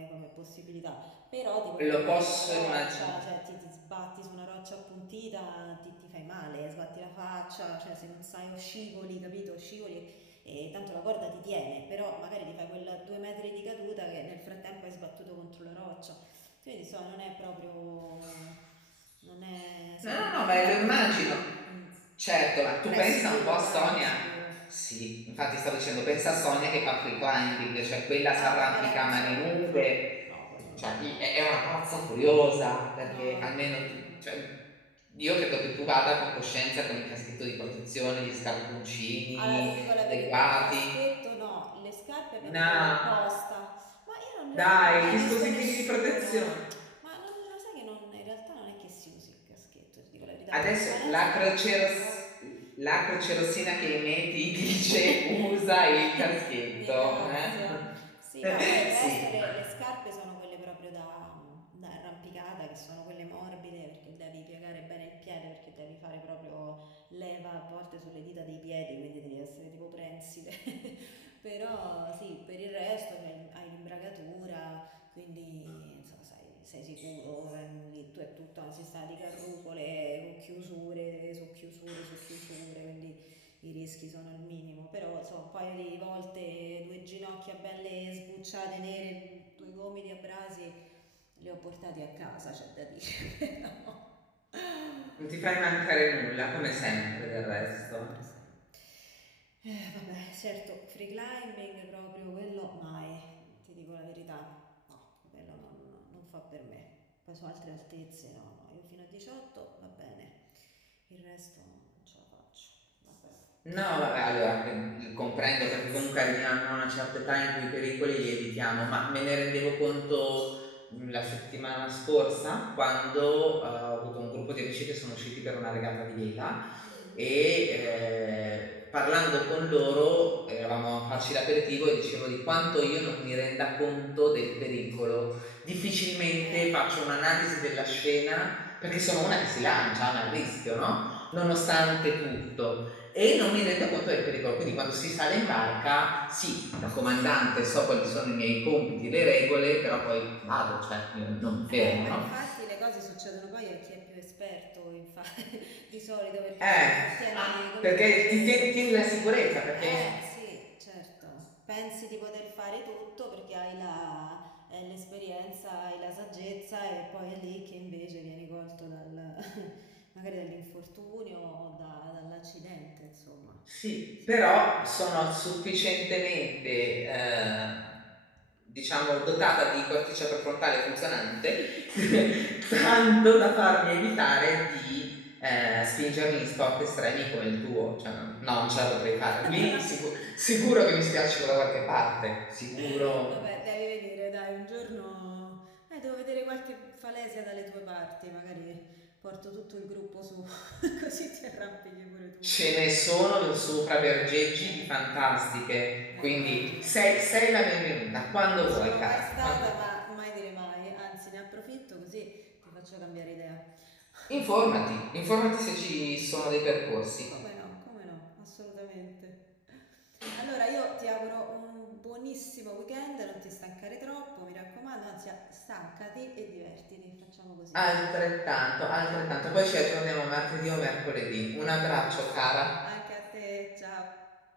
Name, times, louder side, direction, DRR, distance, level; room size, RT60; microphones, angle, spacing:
voice 1, 0.0-22.0 22.9-24.6 28.4-29.9 30.3-30.9 33.0-34.3 39.3-46.4 47.0-52.2 52.5-52.7 54.6-55.6 56.2-91.0 91.4-94.0 94.5-95.6 96.6-104.5 104.9-106.9 107.3-110.7 111.1-112.7 113.0-114.0 126.8-127.2 136.4-136.7 139.2-139.4 141.6-141.8 151.7-158.6 159.2-159.4 159.7-175.3 181.4-182.1 188.3-188.5 189.2-190.0 191.5-191.6 192.8-202.6 204.2-204.3 204.6-204.9 206.1-207.0 208.5-214.6 217.3-219.4 219.7-227.9 230.8-231.0 231.6-232.5 232.8-234.0, right 3 dB, 80° right, 3 dB, 0.4 m, -39 dB
voice 2, 1.8-2.8 20.0-21.4 22.2-24.1 24.7-30.0 30.8-34.5 35.1-39.7 40.3-40.9 42.4-43.1 44.5-46.6 50.5-52.0 52.4-57.5 58.4-59.2 81.9-82.0 82.3-82.6 95.2-98.2 113.6-152.2 156.6-157.0 157.3-157.5 157.8-160.0 173.7-177.9 178.8-185.1 185.4-189.7 190.2-193.3 202.4-209.1 209.4-209.5 214.3-217.3 220.2-220.4 227.7-232.8, equal, 5° left, -5 dB, 0.7 m, -28 dB
5.4 x 2.1 x 4.1 m, 1.4 s
head